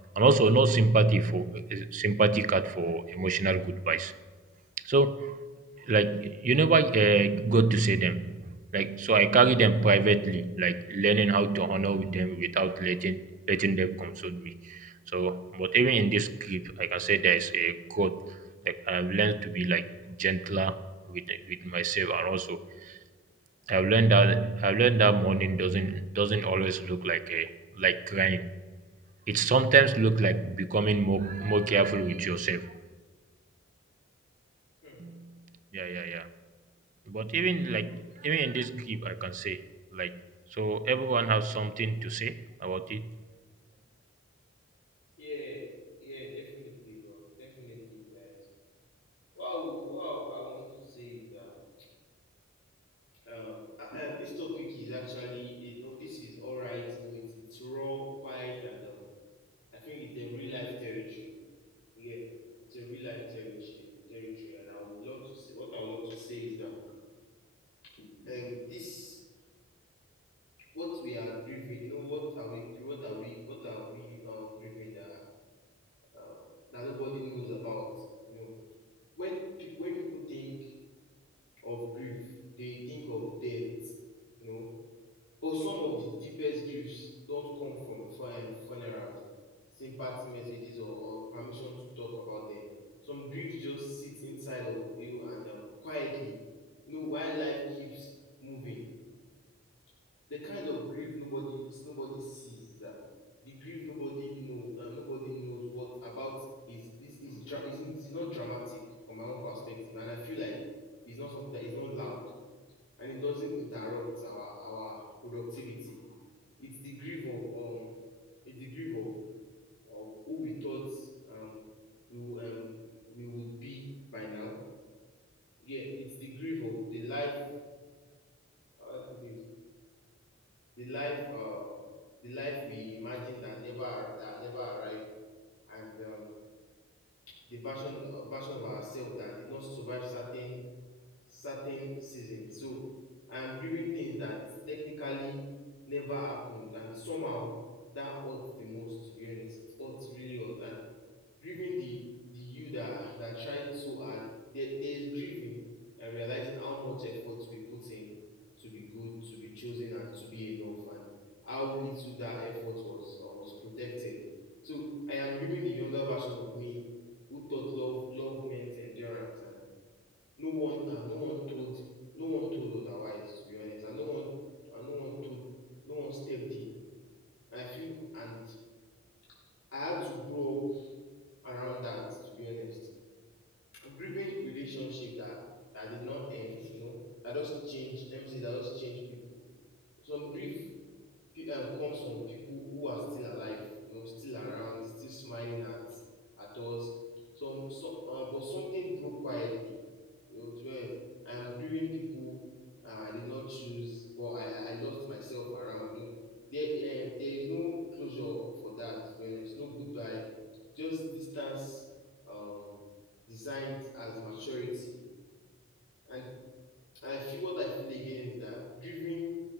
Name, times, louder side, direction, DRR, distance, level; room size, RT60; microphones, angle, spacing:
voice 1, 0.2-4.1 4.8-5.4 5.8-8.4 8.7-18.2 18.6-19.9 20.2-20.8 21.1-23.0 23.7-28.5 29.3-32.7 35.0-35.3 35.7-36.3 37.1-39.6 39.9-40.2 40.6-43.1, right 4 dB, 40° right, 13 dB, 0.5 m, -26 dB
voice 2, 45.2-45.7 46.0-48.3 49.3-51.5 51.8-51.9 53.3-59.0 59.7-61.3 62.0-62.3 62.7-66.7 67.8-69.2 70.7-75.2 76.1-76.4 76.7-78.5 79.2-80.7 81.6-83.9 84.4-84.7 85.4-89.2 89.8-92.7 93.0-96.4 96.9-98.1 98.4-98.9 100.3-103.0 103.4-110.6 111.1-112.2 113.0-116.0 116.6-117.9 118.4-119.1 119.9-121.6 122.1-122.7 123.1-124.6 125.6-127.4 128.8-129.4 130.8-131.8 132.2-135.0 135.7-136.3 137.3-140.6 141.3-142.8 143.3-145.5 145.9-147.6 147.9-150.8 151.4-152.0 152.3-155.6 156.0-158.1 158.6-161.1 161.4-164.2 164.6-166.8 167.3-169.6 170.4-171.8 172.1-174.3 174.7-175.4 175.8-176.7 177.5-178.5 179.7-180.9 181.4-182.8 183.7-185.4 185.7-187.0 187.2-189.4 190.0-190.7 191.3-195.8 196.4-196.9 197.3-199.8 200.3-200.9 201.2-202.4 202.8-206.1 206.5-210.3 210.7-211.8 212.2-212.7 213.3-215.0 216.1-216.3 217.0-219.3, left 1 dB, 75° left, -8 dB, 3.7 m, -40 dB
18.5 x 7.5 x 6.1 m, 1.4 s
head